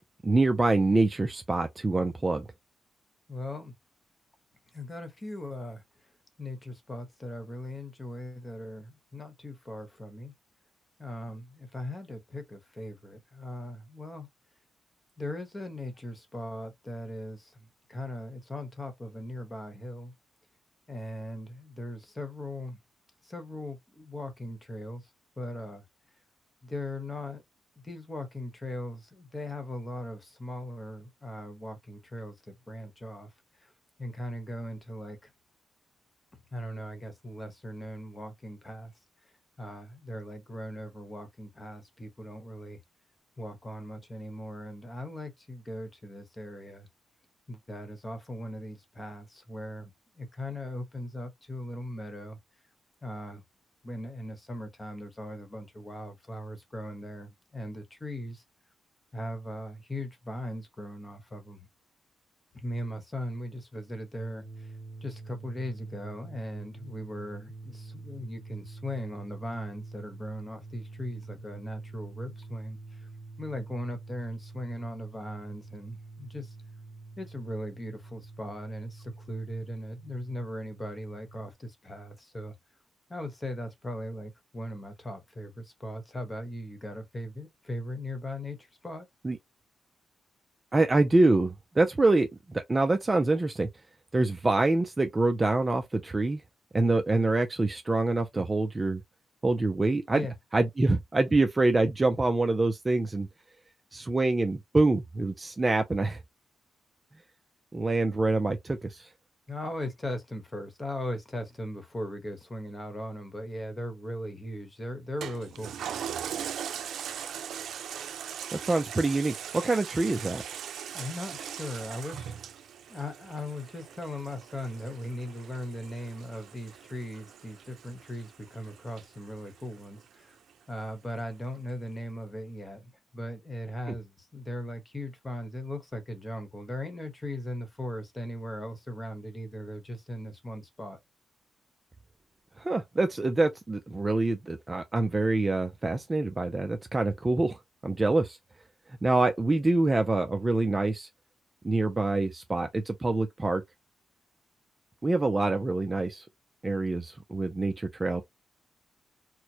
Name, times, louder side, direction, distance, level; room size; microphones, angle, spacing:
voice 1, 0.2-2.5 89.2-89.4 90.7-93.7 94.1-96.4 96.7-99.0 99.4-100.3 100.5-103.3 103.9-106.2 107.7-109.1 118.5-120.4 133.9-134.0 142.6-147.6 147.8-148.4 149.0-151.1 151.6-153.6 155.0-156.2 156.6-158.2, right 2 dB, 20° right, 0.4 m, -26 dB
voice 2, 3.3-3.7 4.7-5.8 6.4-10.3 11.0-14.3 15.2-20.1 20.9-22.8 23.2-25.1 25.4-25.8 26.6-27.4 27.8-33.3 33.6-33.7 34.0-35.3 36.5-38.9 39.6-42.8 43.4-46.9 47.5-52.4 53.0-53.4 53.8-58.4 59.1-61.7 62.5-64.7 65.0-73.1 73.4-76.5 77.2-82.6 83.1-89.1 98.3-98.5 100.1-100.3 109.5-115.8 120.9-122.3 122.9-130.4 130.7-141.0, left 1 dB, 20° left, 1.1 m, -39 dB
sound 1, 64.2-81.5, right 3 dB, 40° right, 0.9 m, -46 dB
Toilet flush, 115.2-130.0 130.5-130.6, right 8 dB, 80° right, 0.4 m, -40 dB
4.4 x 2.1 x 2.8 m
wide cardioid pair, 145°, 0 cm